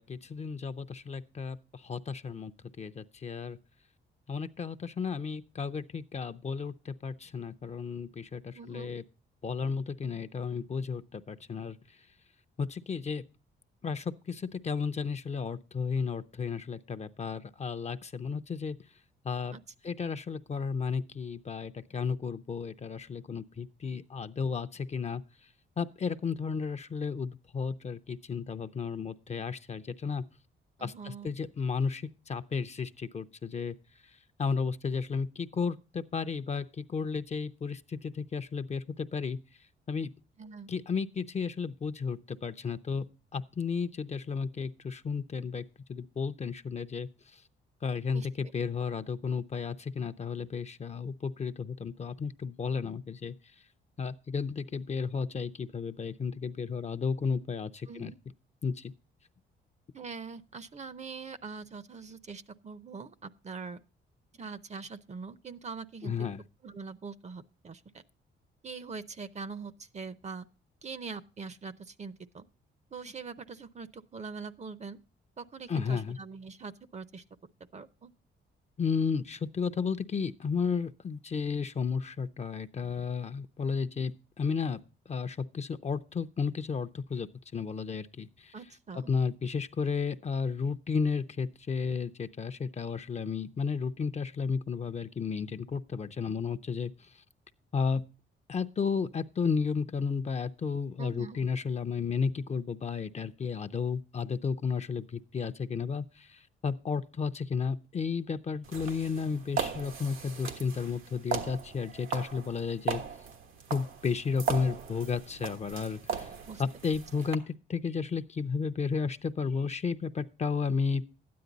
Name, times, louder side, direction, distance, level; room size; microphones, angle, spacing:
voice 1, 0.0-2.5 2.8-3.6 4.3-9.0 9.4-11.8 12.6-13.2 13.8-18.8 19.2-19.6 19.8-25.2 25.8-30.2 30.8-33.8 34.4-39.4 39.9-40.1 40.7-43.0 43.3-45.6 45.9-47.1 47.8-53.3 54.0-58.1 58.6-58.9 66.0-66.4 75.7-76.2 78.8-84.8 85.1-88.5 88.9-96.9 97.7-98.0 98.5-113.0 113.7-116.3 116.6-121.0, left 5 dB, 35° left, 0.6 m, -33 dB
voice 2, 8.6-8.9 19.5-19.6 30.8-31.4 40.4-40.7 48.1-48.3 57.9-58.2 59.9-63.8 64.4-66.1 66.6-67.8 68.6-70.5 70.8-72.4 72.9-75.0 75.4-77.2 77.7-78.1 88.5-89.1 101.0-101.4 116.5-116.6, right 5 dB, 35° right, 0.7 m, -43 dB
sound 1, 108.6-117.3, right 6 dB, 90° right, 1.4 m, -38 dB
12.5 x 9.5 x 4.0 m
cardioid pair, 95°, 21 cm